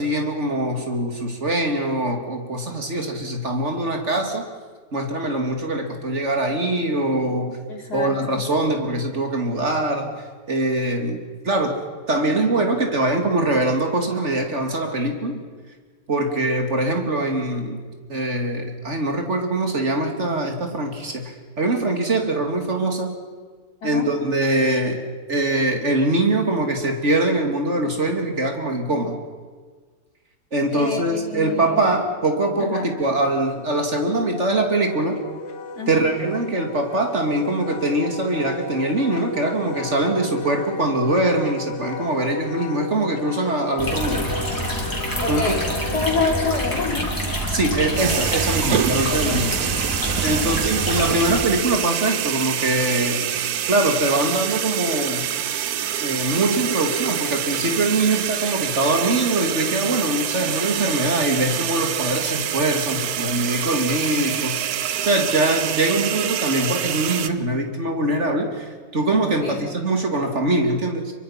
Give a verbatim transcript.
siguiendo como su, su sueño o, o cosas así. O sea, si se está mudando una casa, muéstrame lo mucho que le costó llegar ahí o, o la razón de por qué se tuvo que mudar. Eh, claro, también es bueno que te vayan como revelando cosas a medida que avanza la película, porque, por ejemplo, en... Eh, ay, no recuerdo cómo se llama esta, esta franquicia. Hay una franquicia de terror muy famosa en donde eh, el niño como que se pierde en el mundo de los sueños y queda como en coma. Entonces el papá, poco a poco, tipo al, a la segunda mitad de la película, te revelan que el papá también como que tenía esa habilidad que tenía el niño, ¿no? Que era como que salen de su cuerpo cuando duermen y se pueden como ver ellos mismos. Es como que cruzan al otro mundo. Sí, esa, esa misma. Entonces, en la primera película pasa esto, como que, claro, te van dando como eh, mucha introducción, porque al principio el niño está como que está dormido y tú dices, bueno, no sé, es una enfermedad, y ves como los padres se esfuerzan, porque el médico es médico. O sea, ya llega un punto también porque el niño es una víctima vulnerable, tú como que empatizas mucho con la familia, ¿entiendes?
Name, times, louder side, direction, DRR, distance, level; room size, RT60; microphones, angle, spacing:
voice 1, 0.0-4.5 4.9-7.6 7.9-10.1 10.5-11.8 12.1-15.4 16.1-17.8 18.1-23.1 23.8-29.2 30.5-35.2 35.9-44.3 45.3-45.6 47.5-49.6 50.2-53.3 53.7-55.3 56.0-64.6 65.0-71.1, right 2 dB, 40° right, 3 dB, 2.6 m, -23 dB
voice 2, 7.7-8.4 23.8-24.1 30.7-32.0 32.6-32.9 35.8-36.0 45.2-45.7 45.9-47.1 49.1-49.6 50.3-50.6 69.4-69.6, left 4 dB, 60° left, -1 dB, 4.4 m, -28 dB
Wind instrument woodwind instrument, 33.2-47.0, left 3 dB, 85° left, 1.7 m, -35 dB
sound 1, 43.8-51.4, right 1 dB, 10° left, 4.3 m, -26 dB
sound 2, 48.0-67.3, right 10 dB, 65° right, 1.2 m, -26 dB
27.0 x 23.5 x 5.8 m, 1.5 s
omnidirectional pair, 1.9 m